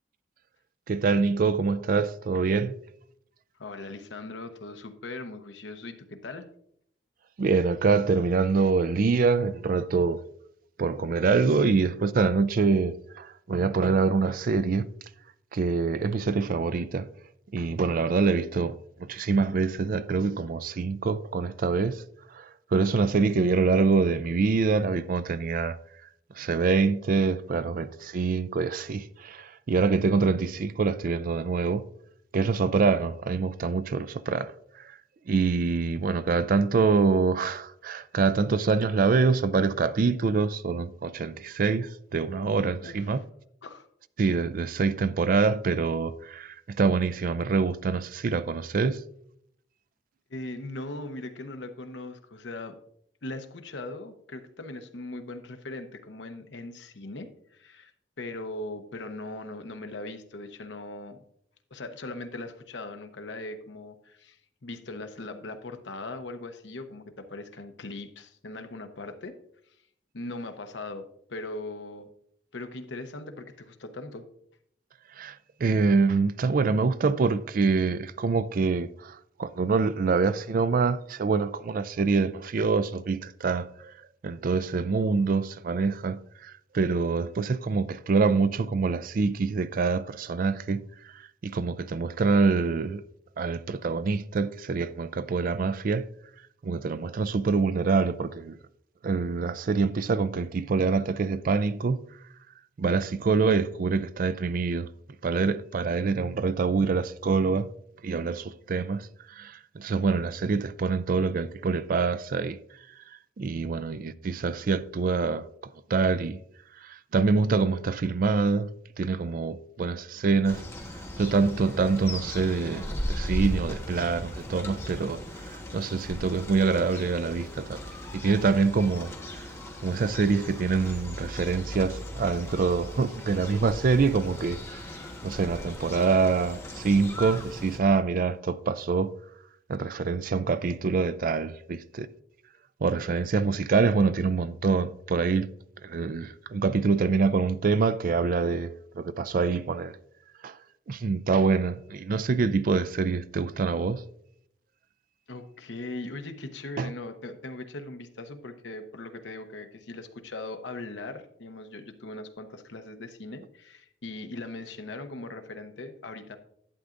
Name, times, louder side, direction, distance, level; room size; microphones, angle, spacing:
voice 1, 0.9-2.8 7.4-10.2 10.8-14.9 15.5-17.1 17.5-18.8 19.1-22.0 22.3-25.8 26.4-31.8 32.3-34.5 35.3-43.2 44.2-49.0 75.2-83.9 84.2-90.8 91.4-93.0 93.4-96.1 96.6-98.6 99.0-102.1 102.8-104.9 105.2-107.7 108.0-109.1 109.4-112.6 113.4-115.4 115.9-116.4 116.8-118.7 119.0-120.6 121.2-125.2 125.5-127.8 128.1-129.1 129.8-134.8 135.2-139.1 139.7-142.1 142.8-145.5 145.8-149.9 150.4-150.6 150.9-154.0 156.8-156.9, right 4 dB, 50° right, 0.4 m, -25 dB
voice 2, 3.6-6.5 29.4-29.5 42.8-43.2 43.6-43.9 50.3-52.8 53.2-57.9 58.2-61.2 61.7-69.4 70.1-72.1 72.5-74.2 155.3-166.4, left 2 dB, 80° left, 0.9 m, -39 dB
sound 1, 120.4-137.8, left 1 dB, 15° left, 1.3 m, -37 dB
11.5 x 8.7 x 2.5 m
head